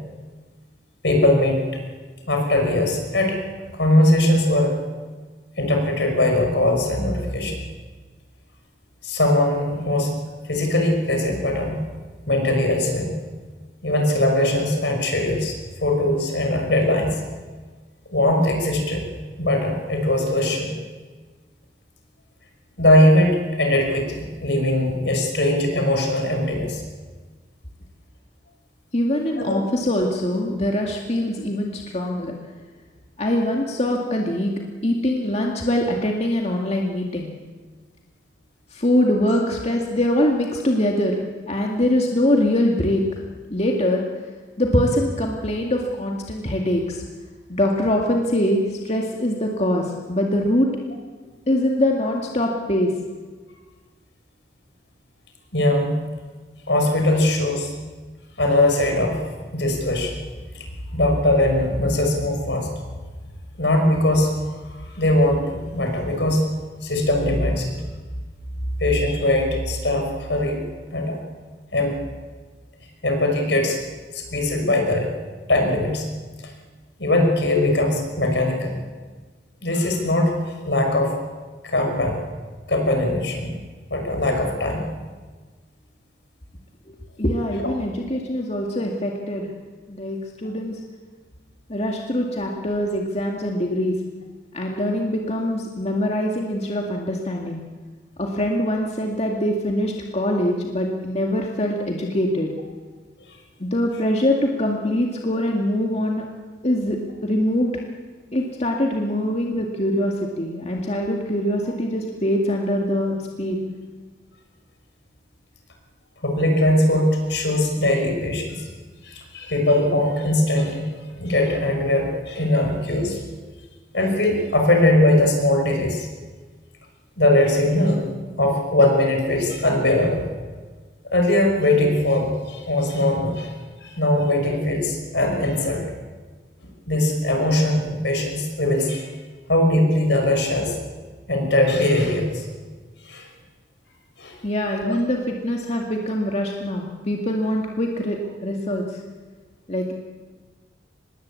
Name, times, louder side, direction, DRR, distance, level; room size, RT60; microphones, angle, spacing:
voice 1, 1.0-1.6 2.3-3.4 3.7-4.8 5.6-7.6 9.0-10.1 10.5-11.8 12.3-13.1 13.8-17.2 18.1-19.0 19.4-20.7 22.8-26.8 29.4-29.6 55.5-56.0 56.7-57.7 58.4-59.3 59.5-60.1 60.9-62.7 63.6-64.3 64.7-66.5 66.8-67.7 68.8-70.6 70.9-71.2 71.7-72.0 73.0-73.8 74.1-75.1 75.5-76.1 77.0-78.8 79.6-80.3 80.6-81.1 81.6-82.2 82.7-83.5 83.9-84.8 87.6-87.7 116.2-118.7 119.0-123.2 123.9-126.1 127.2-128.0 128.4-130.3 131.1-133.5 133.8-135.9 136.6-139.1 139.5-140.8 141.3-142.4 143.1-143.3 144.2-144.4 144.8-145.0, left 1 dB, 70° left, 3 dB, 5.4 m, -20 dB
voice 2, 28.9-32.4 33.2-34.5 34.8-37.3 38.7-41.2 41.5-43.2 43.5-44.0 44.6-47.0 47.5-50.7 51.5-52.9 87.2-89.5 89.9-90.8 91.7-94.0 94.5-97.6 98.2-102.5 103.6-106.3 106.6-107.7 108.3-113.6 144.4-149.0 149.7-149.9, left 1 dB, 35° left, 0 dB, 2.1 m, -23 dB
25.0 x 21.0 x 8.5 m, 1.4 s
head